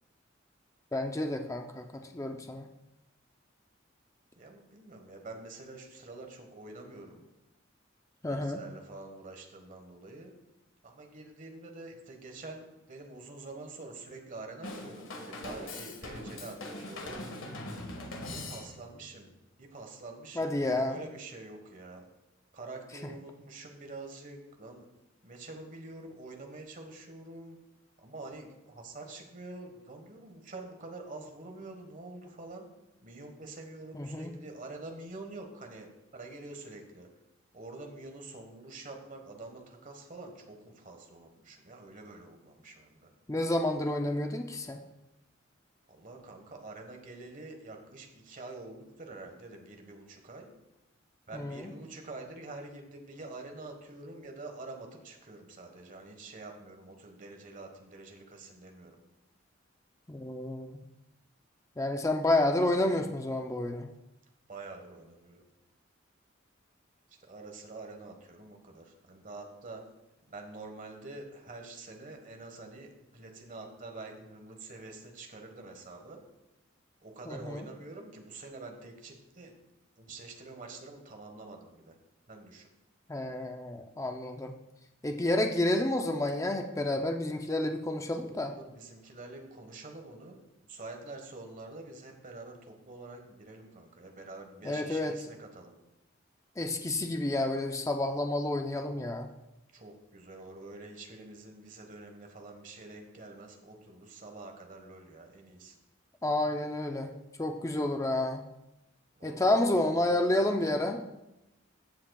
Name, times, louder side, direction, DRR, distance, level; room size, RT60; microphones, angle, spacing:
voice 1, 0.9-2.7 8.2-8.6 20.4-21.0 33.9-34.3 43.3-44.8 51.3-51.7 60.1-60.8 61.8-63.9 77.3-77.7 83.1-84.5 85.0-88.5 94.6-95.2 96.6-99.3 106.2-107.1 107.4-108.4 109.2-111.0, left 1 dB, 15° left, 4 dB, 0.5 m, -30 dB
voice 2, 4.4-7.2 8.3-10.3 10.8-17.4 17.9-19.3 19.6-22.0 22.5-24.9 25.2-27.6 28.0-32.7 33.0-37.1 37.5-43.1 45.9-50.5 51.3-59.0 64.5-65.4 67.2-69.8 70.2-76.2 77.0-79.5 80.0-81.9 82.3-82.7 88.1-95.8 99.7-105.8 109.2-110.4, right 2 dB, 40° right, 3 dB, 1.4 m, -46 dB
Drum kit / Drum, 14.6-19.0, left 2 dB, 90° left, 1.6 m, -41 dB
14.5 x 7.6 x 2.3 m, 0.92 s
head